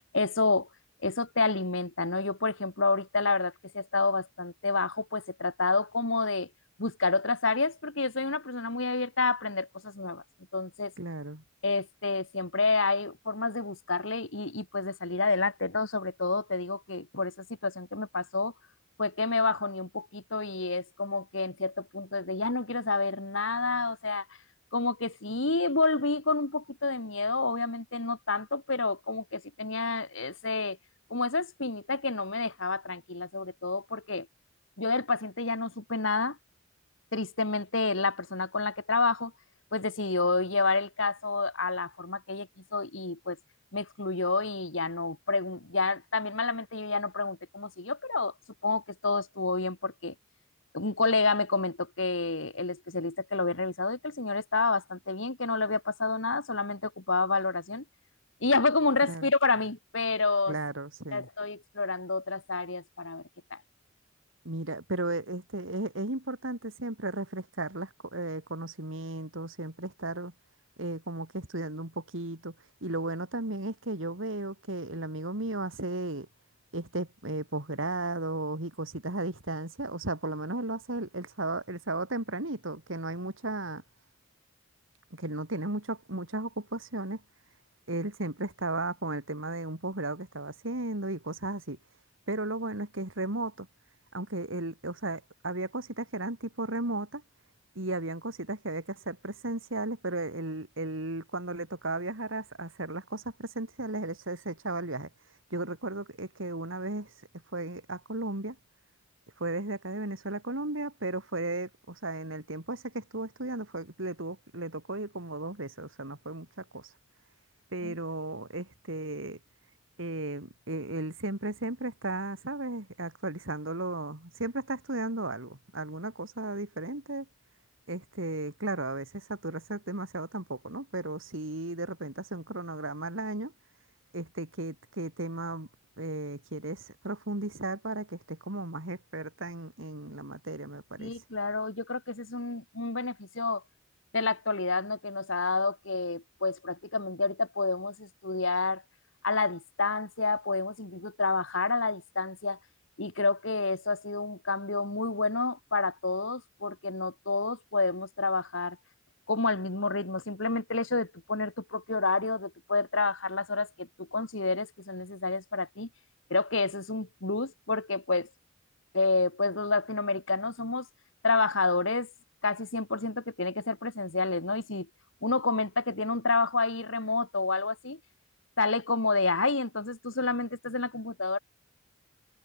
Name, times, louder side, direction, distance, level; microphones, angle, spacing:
voice 1, 0.1-0.7 1.0-6.5 6.8-10.2 10.5-10.9 11.6-18.5 19.0-24.2 24.7-30.8 31.1-34.3 34.8-36.4 37.1-39.3 39.7-43.4 43.7-48.3 48.6-50.1 50.7-57.8 58.4-60.6 61.1-63.2 63.5-63.6 117.8-117.9 141.0-143.6 144.1-148.8 149.2-152.6 153.0-158.8 159.3-165.9 166.3-168.3 168.9-170.9 171.2-172.1 172.4-174.9 175.2-178.0 178.6-181.4, left 3 dB, 80° left, 2.5 m, -29 dB
voice 2, 11.0-11.4 59.1-59.2 60.5-61.3 64.4-70.3 70.8-72.5 72.8-76.3 76.7-83.8 85.1-87.2 87.9-91.8 92.3-93.7 94.1-97.2 97.8-105.1 105.5-107.1 107.5-108.6 109.4-116.9 117.7-119.4 120.0-127.3 127.9-133.5 134.1-135.7 136.0-141.1, right 2 dB, 85° right, 3.9 m, -35 dB
head